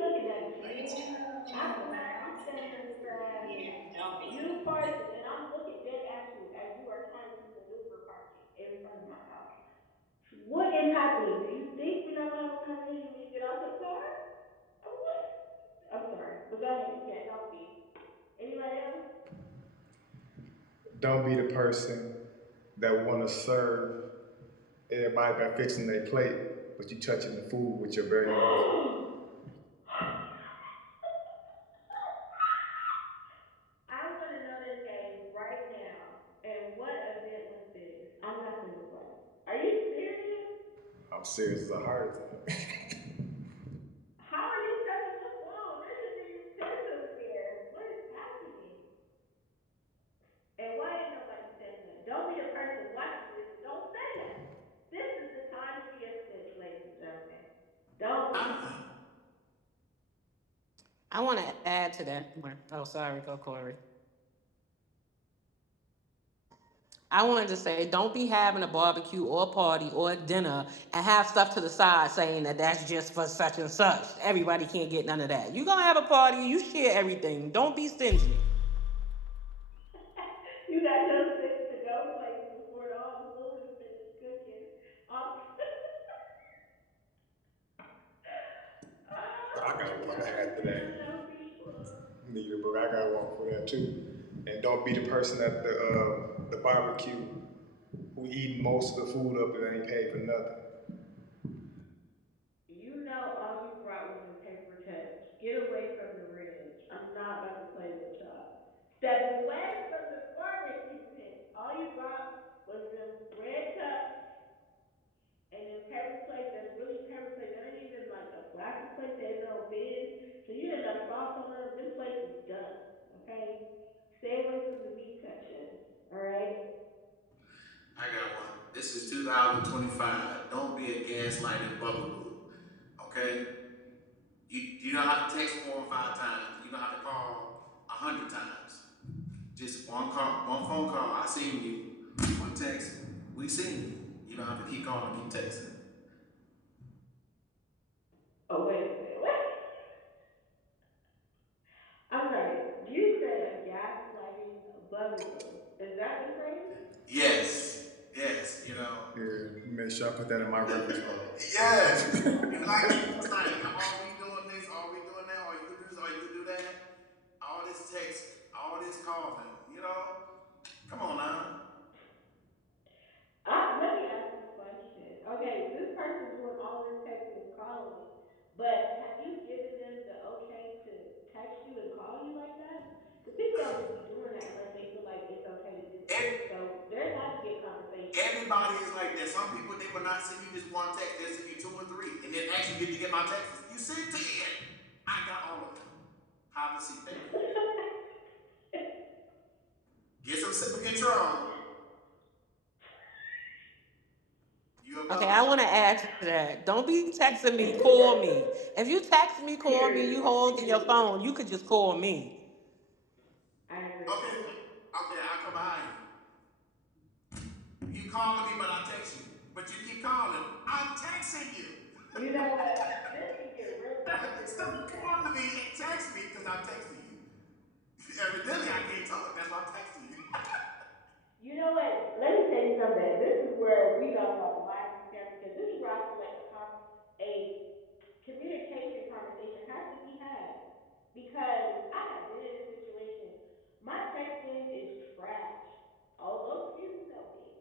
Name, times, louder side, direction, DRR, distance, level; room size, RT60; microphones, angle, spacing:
voice 1, 0.0-0.7 1.5-3.5 4.3-8.2 8.6-9.5 10.3-14.2 14.8-15.3 15.8-17.7 18.4-19.0 28.2-29.0 29.9-30.7 31.9-32.9 33.3-33.4 33.9-36.1 36.4-39.1 39.5-40.5 44.2-48.7 50.6-54.3 54.9-57.4 58.0-58.4 80.4-84.6 85.1-85.3 85.6-85.7 86.4-86.5 88.2-88.7 89.1-91.9 102.7-105.1 105.4-108.4 109.0-112.2 112.7-114.0 115.5-120.1 120.5-122.7 123.3-123.5 124.2-125.7 126.1-126.5 148.5-149.9 151.7-156.7 162.3-162.8 163.1-163.3 171.9-172.0 173.0-173.1 173.4-178.0 178.6-181.1 181.3-182.8 183.4-186.1 186.5-188.1 197.1-197.5 197.8-197.9 200.8-201.0 202.8-203.7 205.8-206.2 207.6-208.1 209.6-211.0 213.7-214.1 222.1-222.8 223.1-225.1 231.4-236.7 237.2-237.5 238.2-240.6 241.1-243.3 243.8-244.9 245.2-245.5 246.2-247.4, left 1 dB, 50° left, -6 dB, 2.3 m, -36 dB
voice 2, 0.5-4.7, right 2 dB, 80° right, -2 dB, 2.6 m, -42 dB
voice 3, 20.9-22.1 22.8-23.9 24.9-26.3 26.9-28.5 41.1-43.7 89.5-91.1 92.2-97.3 97.9-100.4 159.1-161.2 162.8-162.9 163.8-163.9, right 2 dB, 55° right, 4 dB, 1.2 m, -32 dB
voice 4, 58.3-58.8 127.5-132.6 133.0-133.4 134.5-137.4 137.9-141.8 142.1-145.7 146.8-146.9 156.7-156.8 157.1-157.8 158.1-159.4 160.7-162.0 162.5-163.0 163.3-166.7 167.4-170.1 170.9-171.5 183.5-183.6 186.1-186.3 188.1-194.6 195.1-196.0 196.5-197.2 200.2-201.5 204.8-205.5 214.1-214.5 214.9-216.0 217.3-217.4 217.9-222.4 222.8-223.0 224.1-224.3 224.6-227.3 228.0-230.7, equal, 20° left, -6 dB, 3.1 m, -35 dB
voice 5, 61.1-63.8 67.1-78.4 205.2-208.1 208.8-212.3, right 3 dB, 15° right, 13 dB, 0.3 m, -27 dB
sound 1, 78.1-79.9, left 8 dB, 85° left, 0.4 m, -29 dB
17.0 x 8.5 x 2.9 m, 1.5 s
head